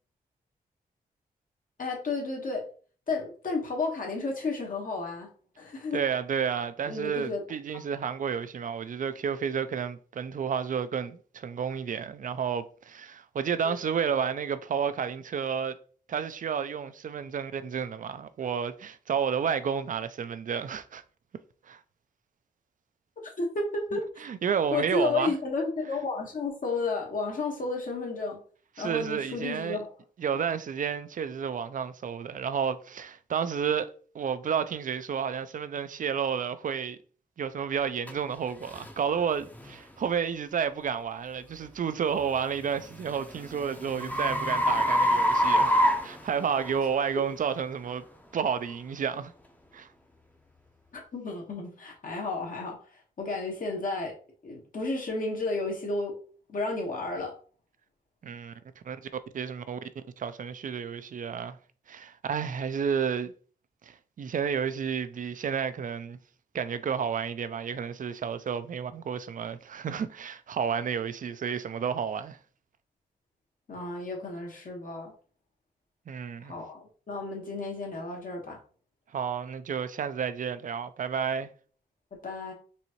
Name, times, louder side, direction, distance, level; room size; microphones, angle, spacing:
voice 1, 1.8-2.6 3.1-5.3 5.6-6.0 6.9-7.4 13.6-13.7 23.4-24.1 24.7-28.4 28.8-29.9 50.9-52.8 53.2-54.1 54.4-56.1 56.5-57.3 73.7-75.1 76.5-78.6 82.2-82.5, left 3 dB, 60° left, 1.4 m, -32 dB
voice 2, 5.9-15.8 16.1-21.0 21.7-21.8 23.9-25.3 28.8-29.8 30.2-37.0 37.4-45.7 46.0-48.0 48.3-49.3 49.7-49.9 58.2-59.0 59.3-59.8 60.2-61.6 61.9-63.3 63.8-66.2 66.5-72.4 76.1-76.5 79.1-81.5, right 7 dB, 55° right, 0.4 m, -31 dB
sound 1, 38.1-38.2 38.7-38.9 39.5-39.8 42.4-46.9, equal, 10° left, 0.7 m, -26 dB
4.1 x 2.7 x 3.0 m
cardioid pair, 55°, 16 cm